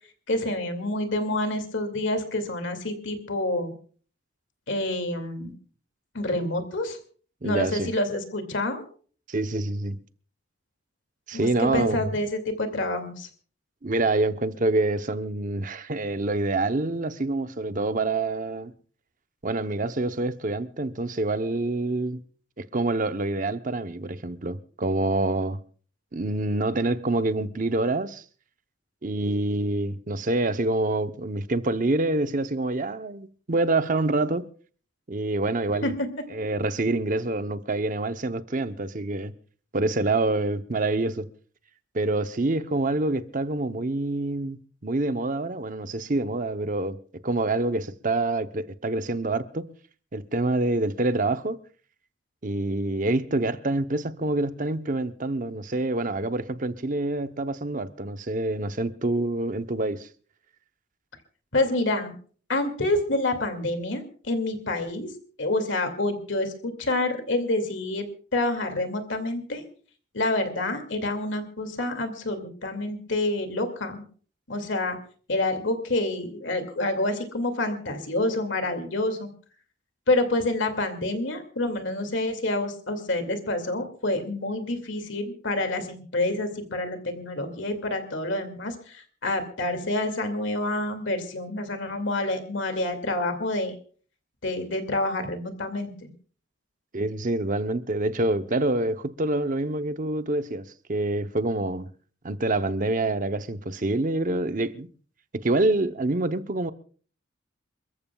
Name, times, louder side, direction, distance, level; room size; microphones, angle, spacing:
voice 1, 0.3-3.7 4.7-5.5 6.1-7.0 7.4-8.8 11.3-13.3 35.8-36.1 61.5-62.2 62.5-65.1 65.4-68.1 68.3-69.6 70.1-74.0 74.5-75.0 75.3-79.3 80.1-93.7 94.4-96.1, left 2 dB, 65° left, 2.3 m, -28 dB
voice 2, 7.4-7.9 9.3-10.0 11.3-12.0 13.8-18.7 19.4-22.2 22.6-25.6 26.1-28.2 29.0-34.4 35.1-35.9 36.3-39.3 39.7-41.3 41.9-47.0 47.2-49.7 50.1-51.6 52.4-60.1 96.9-100.6 100.9-101.9 102.2-104.9 105.3-106.7, right 2 dB, 40° right, 0.8 m, -26 dB
28.0 x 14.5 x 2.3 m
head